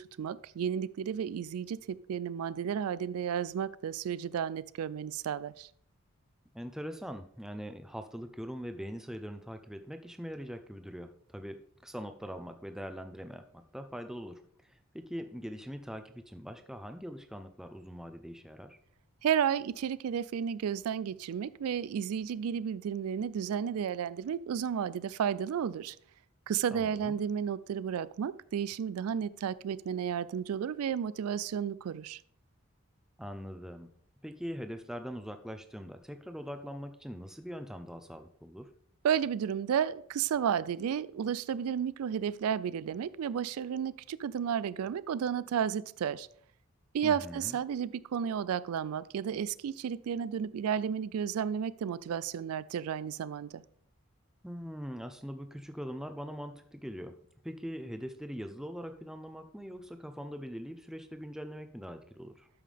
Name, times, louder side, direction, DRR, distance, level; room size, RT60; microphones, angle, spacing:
voice 1, 0.0-5.7 19.2-26.0 26.5-32.2 39.0-46.3 46.9-53.6, right 8 dB, 85° right, 18 dB, 0.3 m, -32 dB
voice 2, 6.5-18.8 26.7-27.2 33.2-33.9 34.2-38.7 47.0-47.6 54.4-57.2 57.4-62.5, equal, ahead, 7 dB, 0.5 m, -42 dB
12.5 x 5.6 x 3.4 m, 0.63 s
head